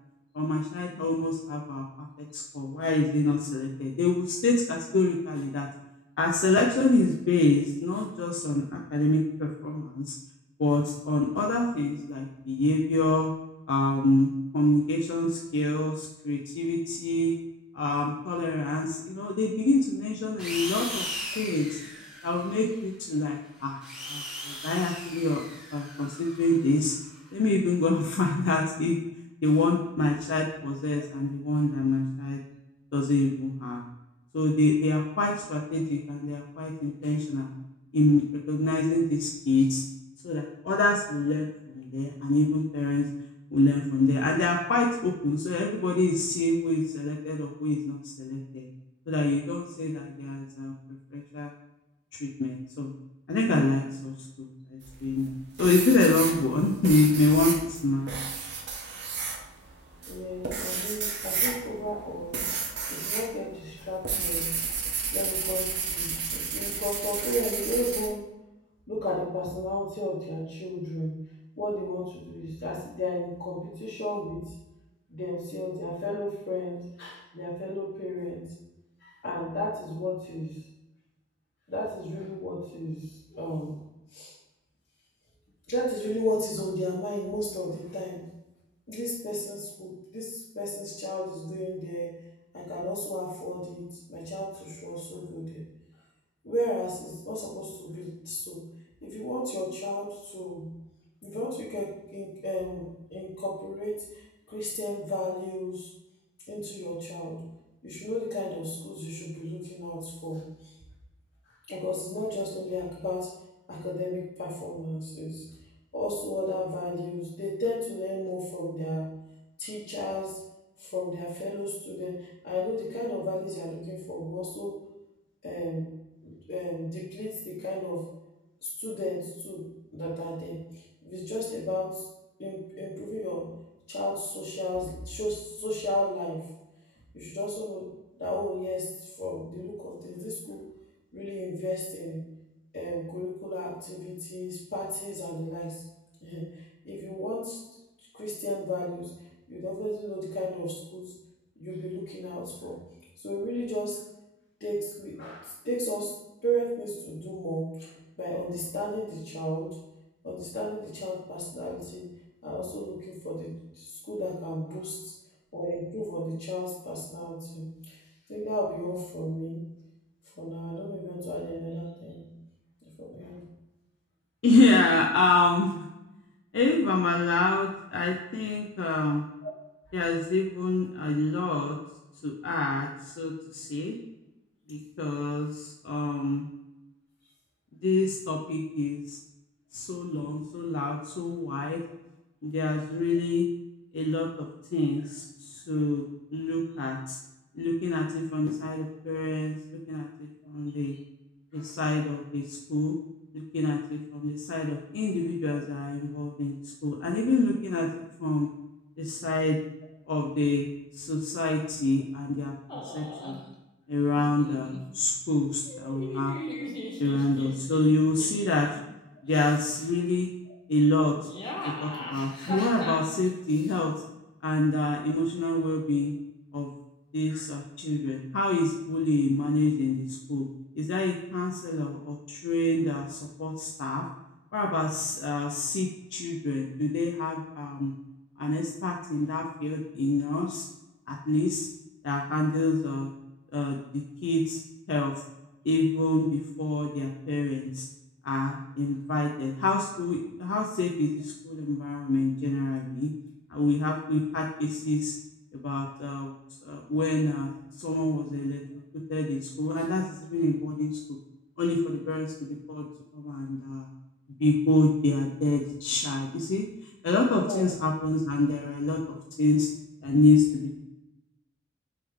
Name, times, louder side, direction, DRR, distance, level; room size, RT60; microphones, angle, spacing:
voice 1, 0.3-2.1 2.3-5.7 6.2-10.1 10.6-13.3 13.7-17.3 17.7-21.1 21.4-21.8 22.2-23.8 24.1-25.4 25.7-26.9 27.3-29.0 29.4-32.4 32.9-33.8 34.3-37.5 37.9-39.8 40.2-43.1 43.5-48.7 49.1-50.7 51.1-51.5 52.2-52.9 53.3-55.3 55.6-58.3 174.4-175.9 176.5-179.2 179.9-181.8 182.2-183.9 184.7-186.5 187.8-189.2 189.7-191.8 192.4-193.5 193.9-194.5 194.7-196.0 196.3-197.2 197.5-199.6 199.9-200.9 201.5-203.0 203.3-208.5 209.0-209.6 210.1-210.7 210.9-212.5 212.9-213.4 213.9-216.4 217.0-218.7 219.2-220.3 220.7-221.2 221.6-223.9 224.4-226.1 226.5-226.7 227.1-230.5 230.8-234.0 234.5-237.9 238.4-240.7 241.1-241.7 242.0-243.1 243.5-244.6 244.9-245.1 245.6-247.8 248.2-253.1 253.5-255.1 255.5-256.3 256.6-257.5 257.8-258.6 259.1-261.0 261.6-262.3 262.7-262.8 263.1-263.9 264.4-266.6 267.0-269.7 270.0-270.8, left 2 dB, 75° left, 0 dB, 0.4 m, -27 dB
sound 1, 20.4-22.9 23.6-27.3, left 1 dB, 5° right, 1.1 m, -38 dB
sound 2, 54.8-55.3 55.6-63.3 63.6-68.1, right 5 dB, 65° right, 0.7 m, -32 dB
voice 2, 60.1-62.4 62.9-64.5 65.1-68.2 68.9-71.1 71.6-74.4 75.1-78.4 79.0-80.6 81.7-83.7 84.1-84.4 85.7-88.2 88.9-92.1 92.5-95.6 96.4-98.6 99.0-100.7 101.2-105.9 106.5-107.4 107.8-110.7 111.7-113.3 113.7-115.4 115.9-119.1 119.6-120.4 120.8-124.7 125.4-125.9 126.2-128.0 128.6-129.6 129.9-132.1 132.4-133.5 133.9-136.4 137.1-137.8 138.2-140.6 141.1-142.2 142.7-145.8 146.2-147.6 148.1-149.1 149.5-151.1 151.6-152.8 153.2-154.0 154.6-156.1 156.4-159.7 160.2-162.0 162.4-165.1 165.5-168.0 168.3-169.6 170.4-172.2 173.0-173.5 179.4-179.5 201.5-201.7 227.3-227.4 267.5-267.7, left 1 dB, 55° left, -7 dB, 1.0 m, -34 dB
sound 3, 212.7-213.4 214.2-214.8 215.7-218.8 219.3-219.9 221.1-223.7, left 1 dB, 25° left, 0.7 m, -39 dB
4.6 x 3.5 x 3.1 m, 0.96 s
head